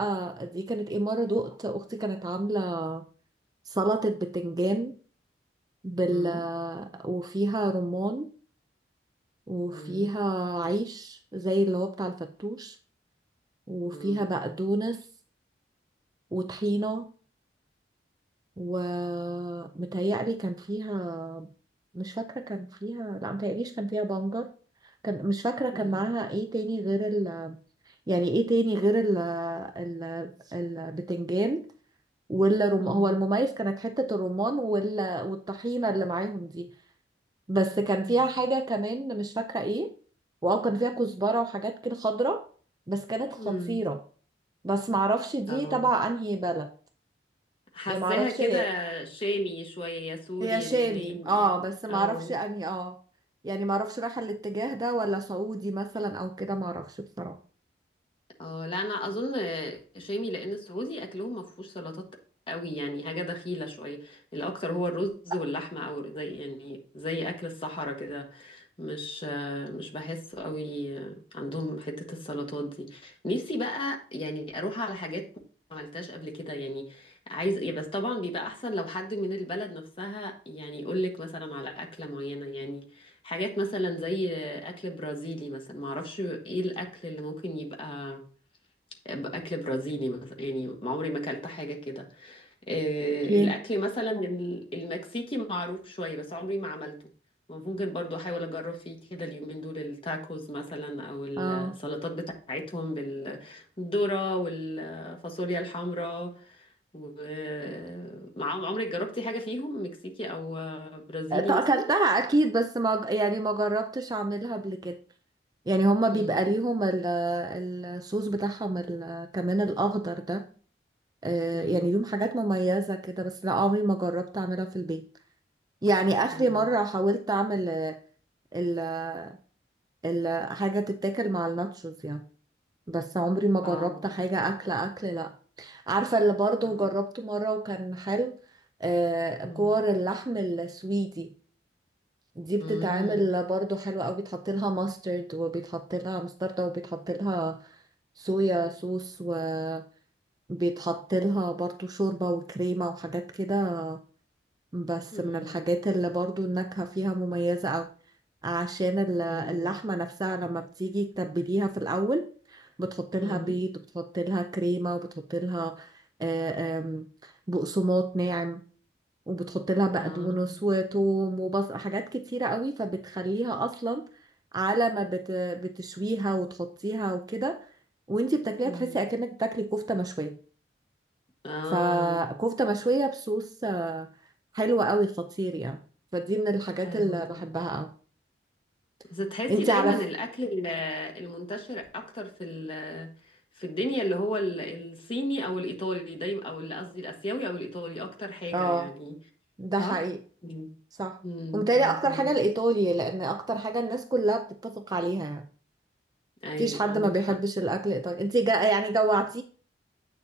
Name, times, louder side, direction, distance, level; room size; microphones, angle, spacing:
voice 1, 0.0-3.0 3.7-4.9 5.8-8.3 9.5-12.8 13.7-15.1 16.3-17.1 18.6-21.5 21.9-24.5 25.0-27.6 28.1-31.6 32.3-36.7 37.5-39.9 40.4-42.5 42.9-44.0 44.6-46.7 47.9-48.7 50.4-53.0 53.4-57.4 93.3-93.5 101.4-101.7 111.3-115.0 115.7-120.5 121.2-125.0 125.8-128.0 128.5-129.4 130.0-132.2 132.9-135.3 135.6-138.4 138.8-141.3 142.4-147.6 148.2-149.8 150.5-154.0 154.7-157.9 158.4-163.7 163.9-165.9 166.2-168.6 169.3-174.1 174.5-177.6 178.1-180.4 181.7-184.1 184.5-185.8 186.1-187.9 189.5-190.0 198.5-198.9 199.6-200.2 201.0-201.2 201.5-205.5 206.6-209.4, right 2 dB, 20° right, 0.4 m, -28 dB
voice 2, 6.1-6.4 9.7-10.1 13.9-14.3 25.8-26.0 32.8-33.1 38.0-38.2 43.4-43.8 45.5-45.8 47.7-52.3 58.4-62.1 62.5-75.2 75.7-88.2 89.0-96.9 97.5-111.8 116.1-116.5 121.5-121.9 126.3-126.7 133.6-134.0 136.6-136.8 139.4-139.7 142.6-143.3 155.1-155.6 159.3-159.7 163.2-163.6 170.0-170.6 178.6-179.0 181.4-182.3 186.8-187.2 189.1-199.1 199.8-200.1 200.4-200.7 201.2-202.2 206.4-207.1, equal, 30° left, 1.4 m, -34 dB
8.2 x 6.7 x 2.7 m
head